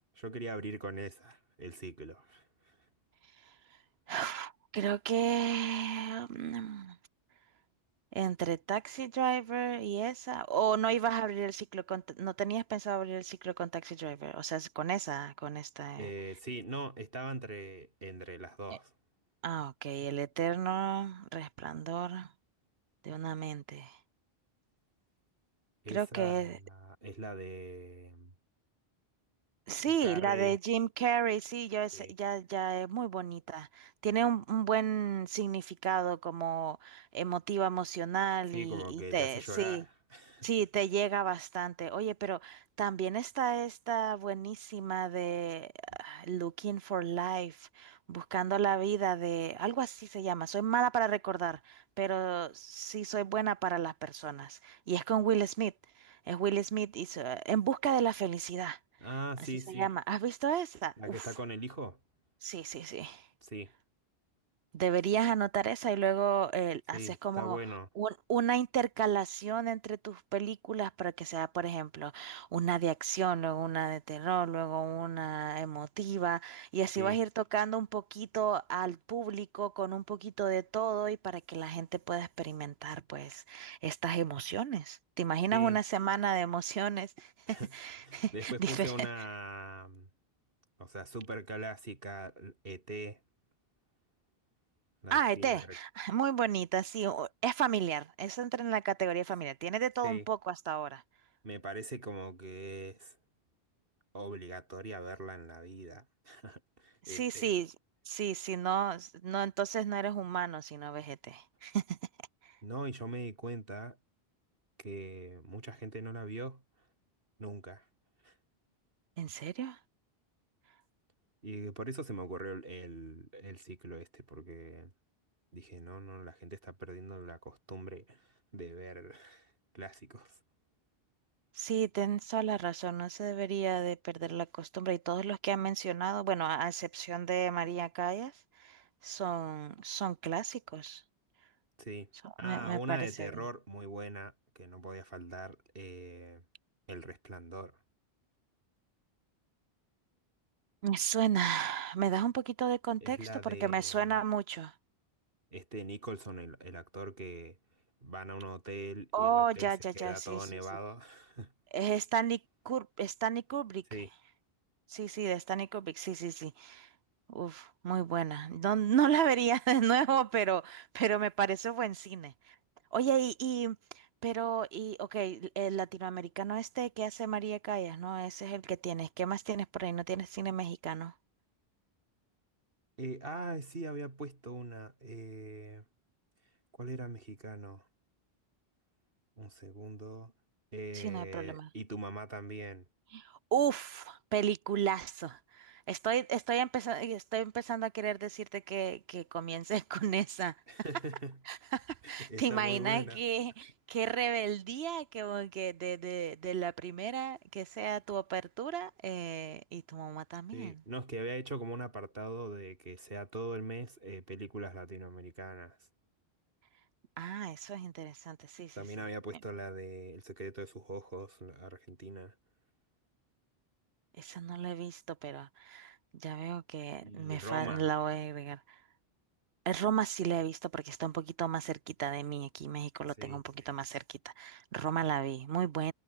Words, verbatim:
Yo quería abrir con esa, el ciclo. Creo que mm, entre Taxi Driver y esa, o no ibas a abrir el ciclo con, no tenías pensado abrir el ciclo con Taxi Driver, o sea, es con esa, con esta. Eh, sí, no, estaba entre, entre las eh, dos. Ah, ok, el eterno resplandor de una mente. Creo Esa que es la de Jim sí, la de Carrey. Jim Carrey, sí, yo es- Sí, ya, ya es muy bonita. Tiene un, un buen significado como emotivo, emocional sí, y, como y que te hace te, llorar. sí, sí, te llega bastante. Oye, pero también está esta buenísima de ah, Looking for Life, buscando la vida de, algo así se llama. Soy mala para recordar, pero sí soy buena para las personas. Y es con Will Smith. Es Will Smith y su- En busca de la felicidad. Ah, Así sí, se sí. llama. ¿Has visto esa? ¿La que está Uf, con el hijo? sí, sí, sí. Sí, Deberías anotar esa y luego eh, sí, haces está como bueno. un- una intercalación entre tus películas para que sea, por ejemplo, una de acción, luego una de terror, luego una emotiva, y así vas a Sí, ir tocando un poquito al público con un poquito de todo y para que la gente pueda experimentar pues estas emociones. ¿Te imaginas una sí. semana de emociones Después puse diferentes? una, o sea, súper clásica, E T, la de Ah, E T, Spielberg. muy bonita, sí, o- es familiar, eso entra en la categoría familiar, tiene de todo un Sí, poco hasta ahora. me parece como que es obligatoria verla en la vida. Sí, E T. sí, sí, sí, no, s- no, entonces no eres humano, sino ves E T. No, y yo me di cuenta que mucha gente no la vio nunca. ¿En serio? Y por eso se me ocurrió el, el, el ciclo este, porque dije, no, no, la gente está perdiendo la costumbre de ver clásicos. Sí, tienes toda la razón, no se debería de perder la costumbre y todos los que han mencionado, bueno, a a excepción de María Callas, son, son clásicos, Sí. Son- me, Ah, me una de parece bien. terror muy buena que no podía faltar, eh, El Resplandor. Me suena, ¿me das un poquito de Es contexto? la Porque me suena de mucho. este Nicholson, el, el actor que van a un hotel y el Oh, hotel ya, se ya, ya, queda sí, todo sí, sí. nevado. Es Stanley Kur- Stanley Kubrick. Sí, Sí, sí, de Stanley Kubrick. Sí, sí, sí. Uf, muy buena. No, no la vería de nuevo, pero, pero me parece buen cine. Oye, y, y pero, y, ok, el latinoamericano este que hace María Callas, ¿no? Ese es el que tienes. ¿Qué más tienes por ahí? ¿No tienes cine mexicano? Eh, ah, sí, había puesto una. eh, ¿cuál era mexicano? Un segundo. Sí, no hay Eh, problema. y tu mamá también. Uf, peliculazo. Estoy, estoy empezando, estoy empezando a querer decirte que, que comiences con esa. ¿Te Está muy imaginas buena. que qué rebeldía que, como que de, de, de la primera que sea tu apertura eh, y tu mamá Sí, también? no, es que había hecho como un apartado de que sea todo el mes eh, películas latinoamericanas. Ah, eso es interesante, sí, sí, También sí. había Eh, puesto la de El secreto de sus ojos, la Argentina. Esa no la he visto, pero ya veo que Y me fa- Roma. la voy a agregar. El Roma sí la he visto porque está un poquito más cerquita de mí. Aquí en México lo tengo un Sí, poquito más cerquita. Roma la vi, muy buena.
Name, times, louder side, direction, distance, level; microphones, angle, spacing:
voice 1, 0.2-2.8 16.0-18.9 25.8-26.4 26.7-28.3 29.7-30.6 31.9-32.1 38.5-40.5 59.0-59.9 61.0-62.0 63.4-63.7 66.9-67.9 77.0-77.2 85.5-85.8 87.5-87.7 88.0-90.1 90.8-93.2 95.0-95.8 100.0-100.3 101.4-103.2 104.1-107.6 112.6-114.0 114.8-116.6 117.4-117.8 118.2-118.3 121.4-124.9 125.5-128.3 128.5-130.4 141.8-142.1 142.4-146.4 146.9-147.8 153.0-154.1 155.5-157.6 158.0-161.5 163.9-164.1 183.0-185.8 186.8-187.9 189.4-190.3 190.7-192.8 200.7-201.4 202.0-203.2 210.5-215.8 218.8-222.3 227.0-227.9 233.2-233.4, right 2 dB, 60° right, 3.2 m, -42 dB
voice 2, 4.1-7.0 8.1-16.1 19.4-22.3 23.0-24.0 25.9-26.6 29.7-39.8 40.4-45.7 46.0-55.7 56.0-58.8 59.7-61.2 62.4-63.2 64.7-67.6 68.0-89.1 95.1-101.0 107.1-107.7 108.1-112.0 119.2-119.8 131.6-138.3 138.6-141.0 142.2-143.4 150.8-154.7 159.1-160.5 161.7-162.4 162.6-163.8 164.9-166.9 167.3-172.3 172.9-173.8 174.2-181.1 190.9-191.7 193.1-200.5 201.5-210.8 217.2-218.8 224.2-225.9 226.2-228.6 229.7-235.9, right 9 dB, 80° right, 1.0 m, -33 dB
omnidirectional pair, 1.1 m